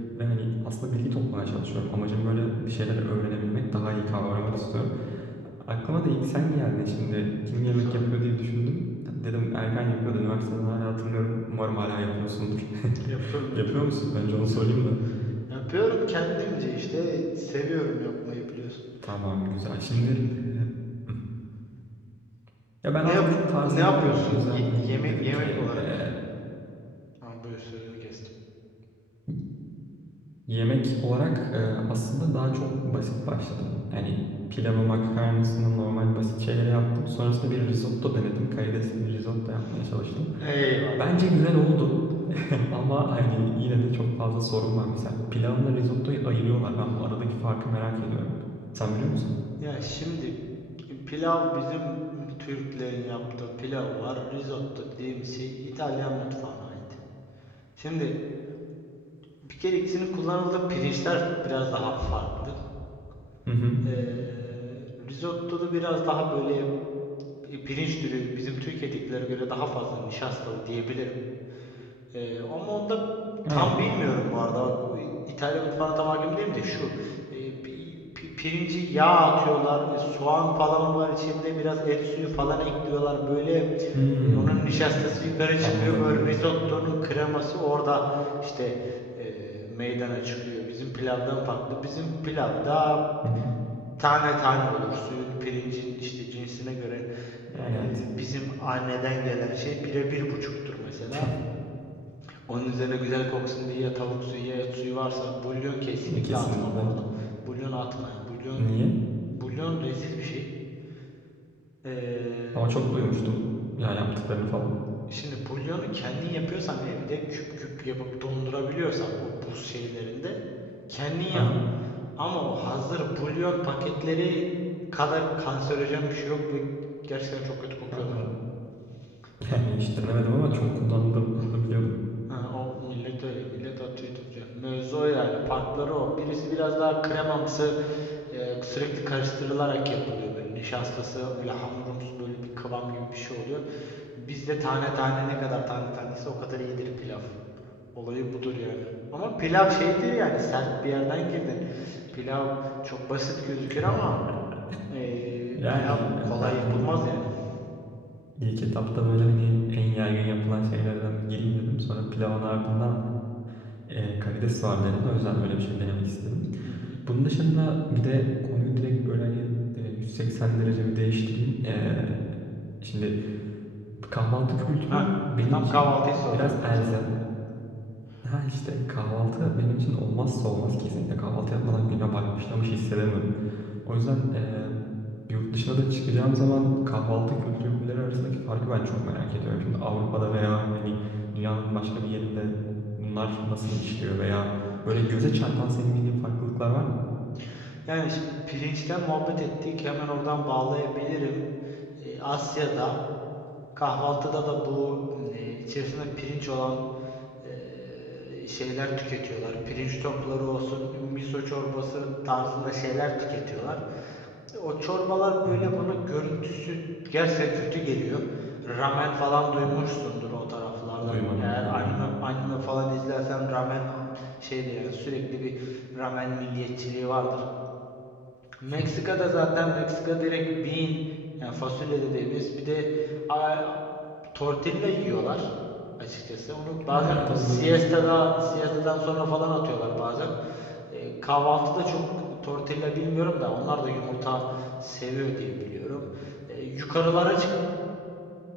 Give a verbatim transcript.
ve hani aslında bilgi toplamaya çalışıyorum. Amacım böyle bir şeyler öğrenebilmek, daha iyi kavramak istiyorum. Aklıma da ilk sen geldin şimdi. Kim yemek yapıyor diye düşündüm. Dedim Erkan yapıyordu üniversiteden, hala hatırlıyorum. Umarım hala yapıyorsundur. Yapıyorum. Yapıyor musun? Bence onu sorayım da. Yapıyorum kendimce işte. Seviyorum yapmayı, biliyorsun. Tamam, güzel. Şimdi ya ben ne, yap ne yapıyorsun? Ye yemek yemek ki, olarak. E tamam, böyle sözünü kestim. Yemek olarak e, aslında daha çok basit başladım. Yani pilavı, makarnasını, normal basit şeyleri yaptım. Sonrasında bir risotto denedim. Karidesli bir risotto yapmaya çalıştım. Eyvallah. Bence güzel oldu. Ama hani yine de çok fazla sorun var. Mesela pilavla risottoyu ayırıyorlar. Ben bu aradaki farkı merak ediyorum. Sen biliyor musun? Ya şimdi pilav, bizim Türklerin yaptığı pilav var. Risotto dediğimiz şey İtalyan mutfağına ait. Şimdi bir kere ikisinin kullanıldığı pirinçler biraz daha farklı. Hı hı. Ee, risotto'da biraz daha böyle pirinç türü bizim Türkiye'dekilere göre daha fazla nişastalı diyebilirim. Ee, ama onda tam evet. bilmiyorum bu arada. İtalyan mutfağına tam hakim değilim de şu. E, pirinci yağ atıyorlar, soğan falan var içinde, biraz et suyu falan ekliyorlar. Böyle hmm. onun nişastası yukarı çıkıyor. Böyle risottonun kreması orada işte e, meydana çıkıyor. Bizim pilavdan farklı. Bizim pilavda tane tane olur. Suyun, pirincin işte cinsine göre. Evet. E, bizim anneden gelen şey bire bir buçuktur mesela. Onun üzerine güzel koksun diye ya tavuk suyu ya et suyu varsa bulyon kesinlikle atma orada. Bulyon atma. Bulyon, niye? Bulyon rezil bir şey. Ee, Ama çok duymuştum ya yaptıklarını falan. Şimdi bulyonu kendin yapıyorsan evde küp küp yapıp dondurabiliyorsan o buz şeylerinde kendin yap. Ama o hazır bulyon paketleri kadar kanserojen bir şey yok ve gerçekten çok kötü kokuyorlar. Yani hiç denemedim ama çok kullandığımı biliyorum. Ha, o millet öyle, millet atıyor tutuyor. Mevzu yani, farkları o. Birisi biraz daha kremamsı, e, sürekli karıştırılarak yapılıyor. Böyle nişastası, böyle hamurumsu böyle bir kıvam gibi bir şey oluyor. Bizde tane tane, ne kadar tane tanesi o kadar iyidir pilav. Olayı budur yani. Ama pilav şeydir yani, sert bir yerden girdin. Pilav çok basit gözükür ama e, yani, pilav kolay yapılmaz yani. İlk etapta böyle hani en yaygın yapılan şeylerden gireyim dedim. Sonra pilavın ardından e, karides var dedim. O yüzden böyle bir şey denemek istedim. Bunun dışında bir de konuyu direkt böyle hani e, yüz seksen derece bir değiştireyim. E, şimdi kahvaltı kültürü ha, benim için biraz elzem. Ha işte kahvaltı benim için olmazsa olmaz, kesinlikle kahvaltı yapmadan güne başlamış hissedemiyorum. O yüzden e, yurt dışına da çıkacağım zaman kahvaltı kültürleri arasındaki farkı ben çok merak ediyorum. Şimdi Avrupa'da veya hani dünyanın başka bir yerinde bunlar nasıl işliyor veya böyle göze çarpan senin bildiğin farklılıklar var mı? Yani şimdi pirinçten muhabbet ettik, hemen oradan bağlayabilirim. Ee, Asya'da kahvaltıda da bu e, içerisinde pirinç olan e, şeyler tüketiyorlar. Pirinç topları olsun, miso çorbası tarzında şeyler tüketiyorlar. O çorbalar böyle, bana görüntüsü gerçekten kötü geliyor. Ramen falan duymuşsundur o taraflarda. Duymadım. Eğer anime, anime falan izlersen ramen şeydir yani, sürekli bir ramen milliyetçiliği vardır. Meksika'da zaten Meksika direkt bean, yani fasulye dediğimiz, bir de a, tortilla yiyorlar açıkçası. Onu bazen evet, siesta'da, siesta'dan sonra falan atıyorlar bazen. E, kahvaltıda çok tortilla bilmiyorum da onlar da yumurta seviyor diye biliyorum. E, yukarılara çıkıp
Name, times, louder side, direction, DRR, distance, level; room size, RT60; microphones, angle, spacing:
voice 1, 0.1-5.3 5.7-8.8 9.1-15.0 19.0-20.7 21.1-21.2 22.8-26.1 29.3-29.4 30.5-34.2 34.5-40.5 41.0-42.0 42.3-48.3 48.7-49.4 63.5-63.8 73.4-73.7 83.9-84.5 85.6-86.1 93.2-93.5 97.5-97.9 101.1-101.4 106.0-106.9 108.6-109.0 112.5-113.4 113.8-114.8 121.3-121.6 127.9-128.3 129.4-132.0 154.7-154.8 155.5-156.9 158.4-163.1 163.5-172.2 172.8-173.5 174.1-175.9 176.3-177.1 178.2-184.7 185.3-197.0 215.5-215.7 221.0-222.0 236.9-237.7, right 1 dB, 10° right, 0 dB, 1.2 m, -26 dB
voice 2, 7.6-8.0 13.1-13.9 14.2-14.6 15.5-19.2 19.6-19.9 23.0-23.2 23.6-26.0 27.2-28.2 40.4-41.2 49.6-50.3 50.9-56.8 57.8-58.1 59.4-62.5 63.8-66.6 67.4-71.1 71.5-71.9 72.1-73.0 73.5-75.1 75.4-84.0 84.2-93.0 94.0-101.3 102.3-108.7 109.4-110.4 111.8-112.8 115.1-120.4 120.9-121.5 122.2-124.4 124.9-126.6 127.1-128.2 130.5-130.7 131.3-131.4 132.3-147.3 147.9-154.2 154.9-156.0 156.3-157.4 166.6-167.0 174.9-175.0 175.5-176.9 193.6-193.9 197.4-203.0 203.8-216.8 217.0-227.4 228.6-231.0 231.4-233.7 234.3-235.5 236.0-242.0 242.4-247.5, equal, 10° left, 0 dB, 1.2 m, -29 dB
11.5 x 4.2 x 8.0 m, 2.6 s
head